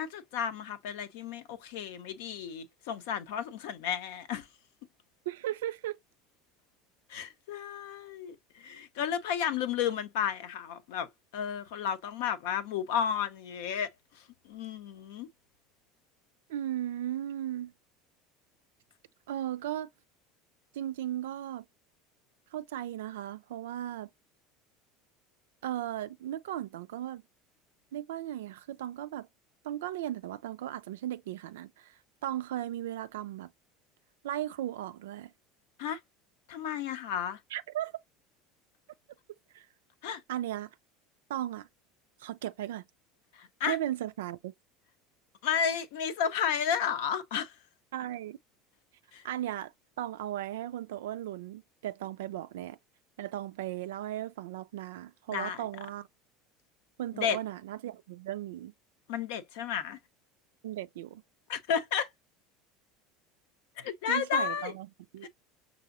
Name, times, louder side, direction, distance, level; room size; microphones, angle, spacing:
voice 1, 0.0-4.5 7.1-15.3 35.8-36.0 36.5-37.4 40.0-40.2 43.3-43.8 45.4-47.6 49.1-49.3 55.3-55.7 57.1-57.4 59.1-60.0 61.5-62.1 63.8-64.7 65.2-65.3, left 8 dB, 65° left, 0.6 m, -33 dB
voice 2, 5.3-6.0 16.5-17.7 19.3-19.9 20.7-21.6 22.5-24.1 25.6-27.2 27.9-29.3 29.6-33.5 34.2-35.3 37.5-38.0 39.5-39.7 40.3-40.7 41.3-41.7 42.2-42.8 43.6-44.5 47.9-48.4 49.2-52.8 53.2-56.1 57.0-58.7 60.6-61.2 64.1-64.9 65.1-65.3, right 12 dB, 70° right, 0.3 m, -36 dB
5.6 x 2.7 x 2.4 m
figure-of-eight pair, 75°, 0 cm